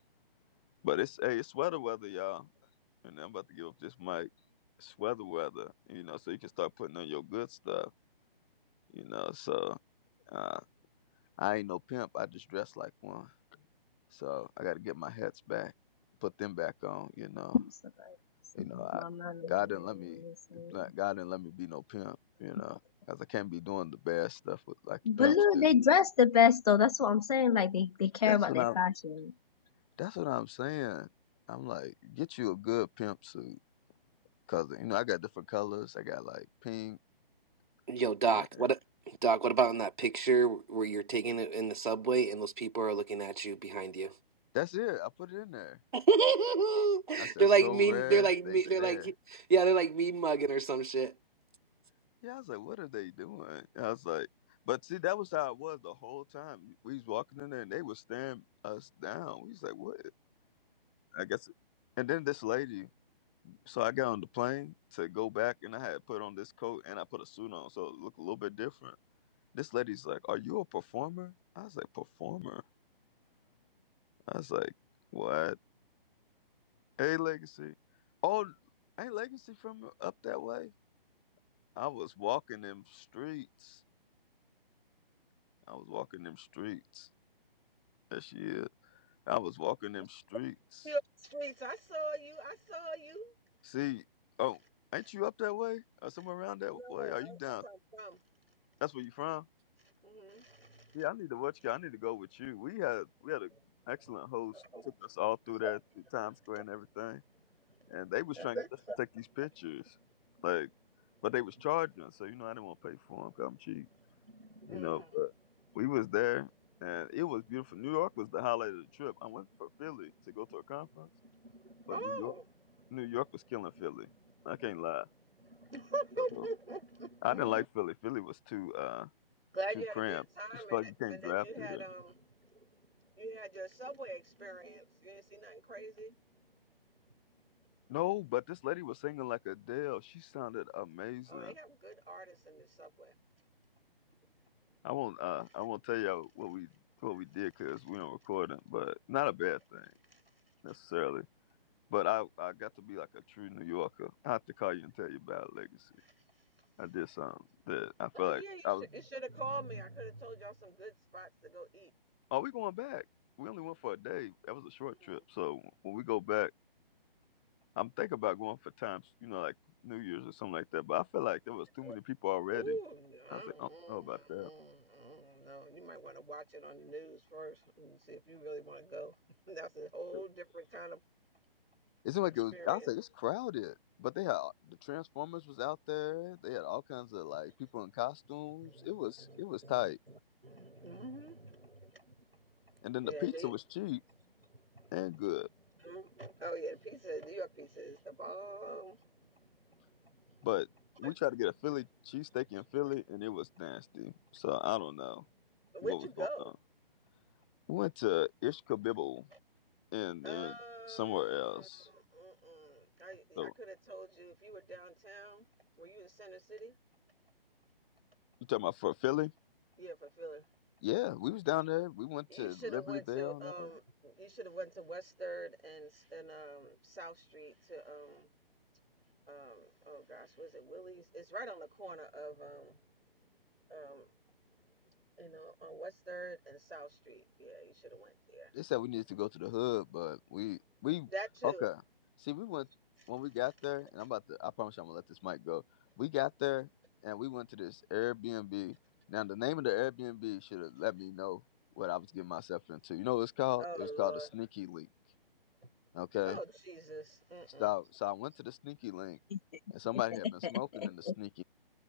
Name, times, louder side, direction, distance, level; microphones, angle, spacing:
voice 1, 0.8-2.5 3.0-4.3 4.8-7.9 8.9-9.8 10.3-10.6 11.4-13.3 14.1-15.7 16.2-17.6 18.5-19.1 19.5-20.2 20.5-22.8 23.1-25.7 28.2-28.8 30.0-31.1 31.5-33.6 34.5-37.0 38.3-38.5 44.5-45.8 47.2-49.1 52.2-54.3 54.7-60.0 61.1-61.5 62.0-62.9 63.4-69.0 69.5-72.6 74.3-74.7 75.1-75.6 77.0-77.7 78.2-78.5 79.0-80.7 81.8-83.8 85.7-87.1 88.1-88.7 89.3-90.5 93.6-94.0 94.4-94.6 94.9-97.6 98.8-99.5 100.9-103.5 103.9-104.6 105.1-105.8 106.1-107.2 107.9-108.6 109.2-109.9 110.4-110.7 111.2-113.9 114.7-115.3 115.7-116.5 116.8-121.1 121.9-122.3 122.9-124.1 124.4-125.1 127.2-129.1 129.7-130.2 130.7-131.8 137.9-141.5 144.8-146.7 147.0-149.9 150.6-151.3 151.9-155.7 156.8-157.4 157.7-158.9 162.3-163.0 163.4-166.5 167.8-169.5 169.8-172.7 173.3-174.5 180.1-180.2 182.0-190.0 192.8-194.0 194.9-195.5 200.4-200.7 201.0-205.2 205.8-206.3 207.7-209.3 209.9-210.6 210.9-211.9 213.4-213.5 218.5-219.3 220.8-223.7 238.5-241.1 241.4-241.8 242.2-242.7 243.1-245.6 246.0-246.7 247.0-248.8 249.1-251.4 251.8-254.9 255.9-256.4 257.6-259.2 259.7-261.4, left 19 dB, 10° left, 0.6 m, -36 dB
voice 2, 18.6-19.5 20.2-20.8 25.1-29.3 259.3-259.4 261.1-261.2, left 8 dB, 40° left, 2.8 m, -27 dB
voice 3, 37.9-38.8 39.1-44.1 45.9-51.1, right 5 dB, 55° right, 3.5 m, -28 dB
voice 4, 90.8-93.3 95.0-95.1 96.7-98.2 100.0-101.1 104.5-104.9 105.6-105.8 106.6-106.7 107.7-108.1 108.4-109.0 110.3-110.5 114.2-115.1 116.9-117.0 119.7-123.2 123.7-123.9 124.4-124.6 125.4-127.7 129.5-136.1 141.3-143.1 150.1-150.2 150.7-150.8 156.0-156.1 158.1-158.7 158.9-161.9 165.0-165.2 171.8-172.0 172.5-179.2 179.5-181.0 182.2-182.9 188.6-188.9 189.2-189.9 190.4-192.1 192.7-192.8 193.0-193.5 194.5-194.9 195.8-200.5 201.0-201.1 205.7-206.5 210.2-215.4 215.8-216.7 219.8-220.4 222.3-228.3 229.3-232.8 233.7-234.1 235.2-238.5 241.1-241.6 253.6-254.3 256.2-257.7, right 2 dB, 85° right, 6.8 m, -45 dB
figure-of-eight pair, 140°, 29 cm